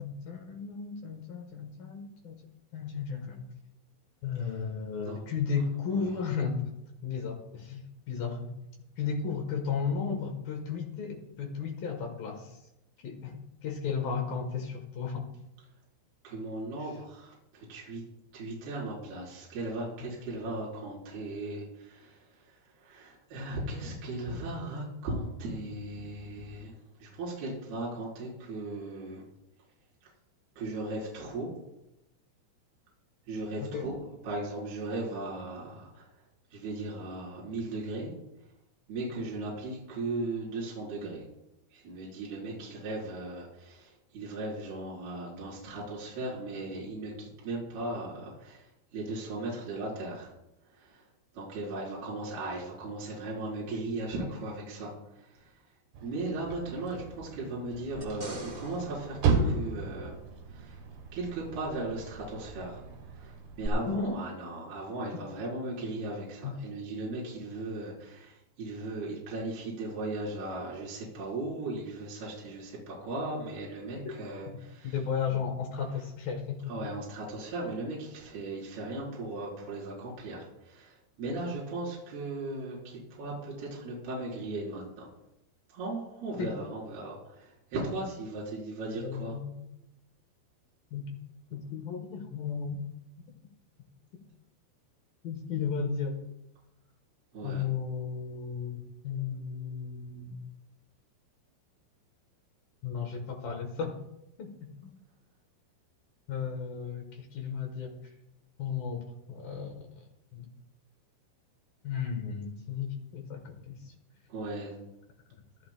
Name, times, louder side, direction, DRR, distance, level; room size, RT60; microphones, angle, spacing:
voice 1, 0.0-2.4 2.7-3.5 4.2-6.7 7.0-8.5 9.0-12.6 13.0-15.3 33.6-33.9 63.9-64.2 66.4-66.5 74.8-76.7 86.4-86.5 89.0-89.6 90.9-91.1 91.5-92.8 95.2-96.2 97.4-100.4 102.8-104.0 104.4-104.5 104.8-104.9 106.3-108.0 108.6-109.9 110.3-110.5 111.8-113.9, left 6 dB, 75° left, 3 dB, 2.2 m, -34 dB
voice 2, 16.2-18.0 18.3-29.3 30.6-31.5 33.3-36.2 36.5-38.1 38.9-41.3 41.7-50.3 50.7-51.0 51.3-55.6 56.0-60.2 60.5-60.8 61.1-62.8 63.1-75.0 76.7-85.1 85.7-89.4 97.3-97.6 114.3-114.8, right 2 dB, 50° right, -6 dB, 6.1 m, -37 dB
sound 1, 55.9-64.2, right 4 dB, 75° right, 5.1 m, -35 dB
sound 2, 58.0-60.5 63.6-63.7, right 2 dB, 25° right, 1.2 m, -46 dB
24.5 x 13.5 x 2.3 m, 0.87 s
omnidirectional pair, 6.0 m